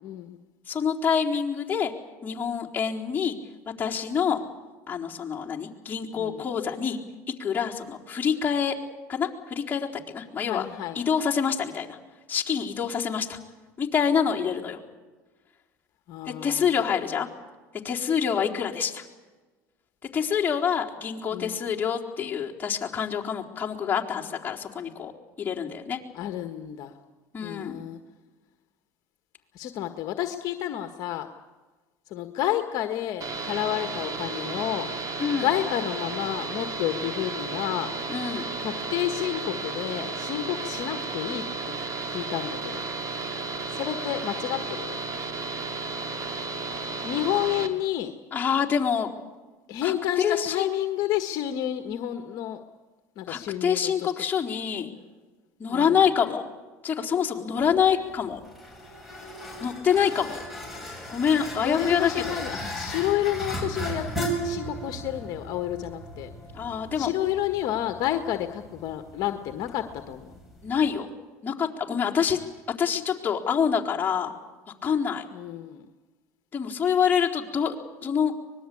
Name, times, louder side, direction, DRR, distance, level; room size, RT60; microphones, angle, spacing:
voice 1, 0.0-0.4 6.1-6.4 10.4-11.0 16.1-16.8 21.3-21.6 26.1-26.9 27.4-28.0 29.5-31.3 32.1-34.9 35.4-37.9 38.6-41.4 41.8-42.8 43.7-45.0 47.0-48.1 49.7-52.6 53.2-54.1 55.7-56.0 61.6-66.3 67.0-70.3 75.3-75.8, left 12 dB, 60° left, 7 dB, 1.5 m, -30 dB
voice 2, 0.7-1.9 2.2-3.3 3.8-4.4 4.9-7.0 7.4-8.7 9.1-10.7 10.9-12.0 12.3-13.4 13.8-14.8 16.3-17.3 17.8-19.0 20.1-25.1 25.4-26.0 27.3-27.8 35.2-35.5 38.1-38.5 48.3-49.1 49.8-50.7 53.3-54.9 55.6-56.4 56.8-58.4 59.6-60.4 61.1-62.3 66.5-67.1 70.6-71.1 71.4-72.4 72.8-74.3 74.8-75.2 76.5-77.8 78.0-78.3, left 7 dB, 25° left, -3 dB, 4.1 m, -26 dB
sound 1, 33.2-47.7, right 4 dB, 50° right, 3.0 m, -33 dB
sound 2, 57.6-70.9, right 1 dB, ahead, 7.0 m, -37 dB
24.5 x 21.0 x 8.7 m, 1.3 s
supercardioid pair, 100°, 7 cm